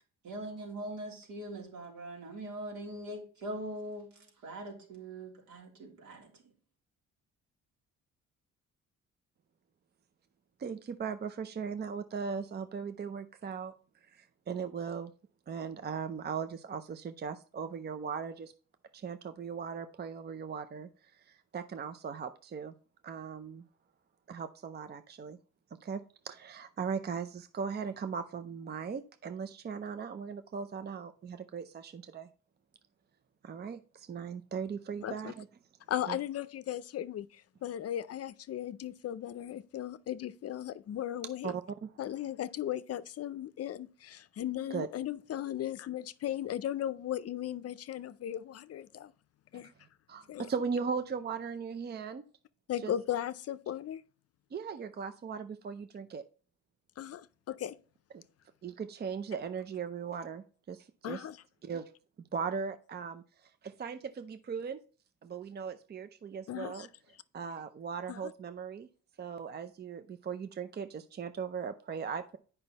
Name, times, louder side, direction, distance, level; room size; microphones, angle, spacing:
voice 1, 0.2-6.5, right 1 dB, 75° right, 3.4 m, -42 dB
voice 2, 10.6-13.7 14.1-15.1 15.5-18.5 18.9-20.9 21.2-22.7 23.0-23.6 24.3-25.4 25.8-32.3 33.4-35.5 36.1-36.2 41.4-41.9 44.7-44.9 49.5-49.6 50.1-52.2 52.8-52.9 54.5-56.2 58.1-58.2 58.6-61.2 61.6-61.9 62.3-64.8 65.2-66.9 67.3-68.9 69.2-72.4, right 6 dB, 35° right, 0.6 m, -38 dB
voice 3, 35.0-35.3 35.9-41.5 42.0-49.1 49.5-49.7 50.3-50.5 52.7-54.0 57.0-57.8 61.0-61.4 66.5-66.9 68.1-68.3, left 11 dB, 55° left, 0.5 m, -37 dB
8.7 x 5.6 x 4.0 m
cardioid pair, 90°, 30 cm